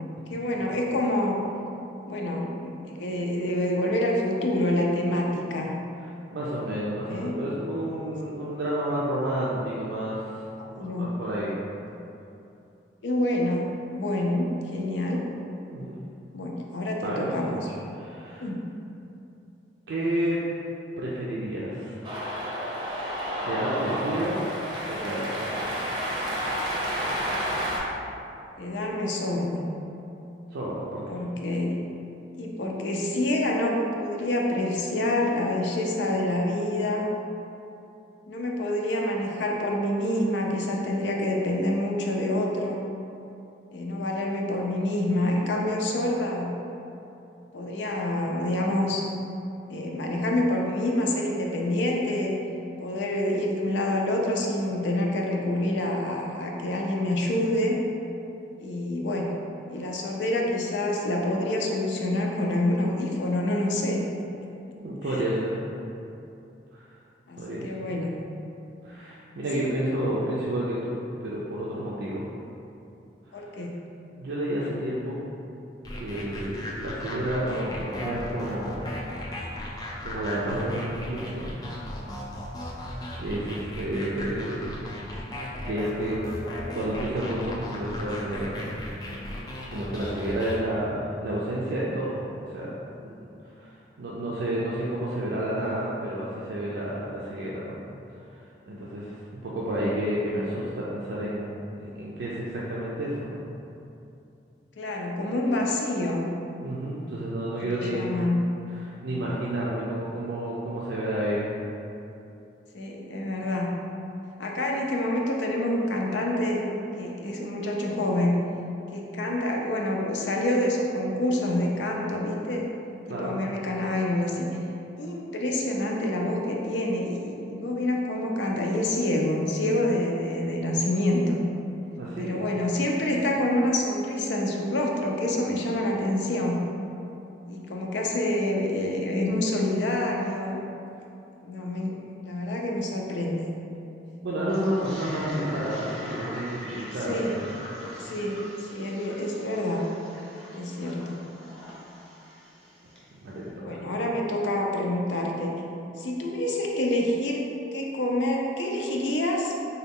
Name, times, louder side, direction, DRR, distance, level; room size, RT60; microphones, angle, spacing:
voice 1, 0.3-1.4 2.0-5.7 7.1-7.4 10.8-11.1 13.0-15.2 16.3-17.6 18.4-18.6 28.6-29.6 31.1-31.8 32.4-37.1 38.3-42.8 43.7-46.5 47.5-49.1 49.7-52.4 52.8-57.8 58.6-59.3 59.7-64.0 65.1-65.2 67.3-68.1 73.3-73.7 104.8-106.3 107.6-108.4 112.7-113.7 114.4-116.7 117.0-118.4 118.9-122.7 123.1-124.5 125.0-131.4 132.2-136.6 137.5-140.6 141.4-141.9 142.2-143.5 144.7-144.8 147.1-147.3 148.0-149.8 150.5-151.2 153.5-155.6 156.0-157.4 157.7-159.5, left 1 dB, 90° left, 0 dB, 0.5 m, -27 dB
voice 2, 6.3-10.4 10.7-11.5 15.7-15.9 17.0-17.6 18.0-18.5 19.9-20.4 21.0-22.1 22.9-23.1 23.4-24.4 24.9-25.8 30.5-31.2 64.8-65.6 66.7-66.8 67.4-67.8 68.8-72.2 73.3-73.4 74.1-75.2 75.9-78.9 80.0-81.5 82.7-82.9 83.2-84.7 85.3-86.2 86.7-88.8 89.2-92.8 93.0-93.1 93.6-97.8 98.7-101.5 101.8-103.4 106.6-108.1 108.7-111.5 123.1-123.3 132.0-132.3 144.2-147.6 153.1-153.8, right 1 dB, 75° right, -6 dB, 0.4 m, -30 dB
Cheering, 22.0-27.8, equal, 25° right, 0.6 m, -30 dB
sound 1, 75.8-90.6, left 1 dB, 20° left, 0.4 m, -36 dB
Toilet flush, 144.5-153.1, equal, 5° left, 0.7 m, -42 dB
3.9 x 2.3 x 3.5 m, 2.8 s
head